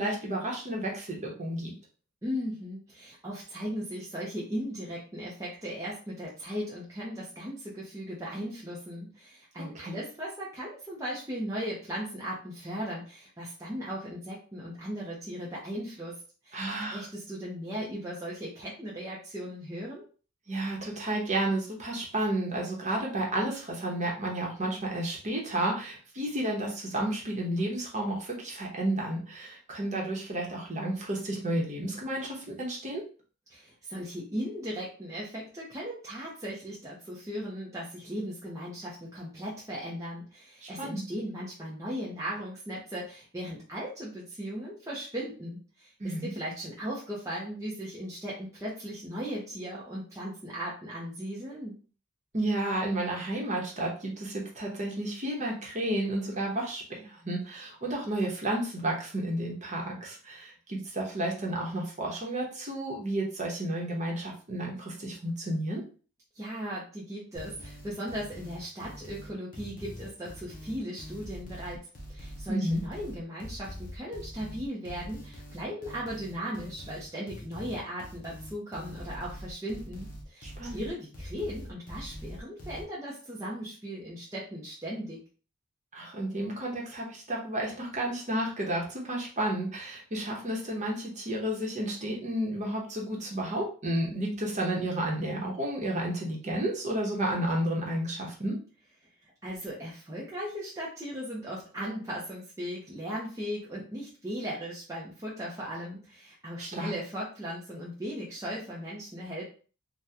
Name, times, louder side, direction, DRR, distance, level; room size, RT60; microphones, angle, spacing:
voice 1, 0.0-1.7 9.7-9.9 16.5-17.0 20.5-33.1 40.8-41.0 46.0-46.3 52.3-65.8 72.5-72.8 80.4-80.8 85.9-98.6 106.6-106.9, right 1 dB, 35° right, -1 dB, 0.9 m, -32 dB
voice 2, 2.2-16.2 16.4-16.6 16.9-20.0 33.5-51.7 66.3-85.2 99.2-109.4, equal, 15° right, -6 dB, 0.7 m, -37 dB
sound 1, 67.3-82.8, equal, 40° left, 0.8 m, -43 dB
3.5 x 2.2 x 2.8 m, 0.38 s
head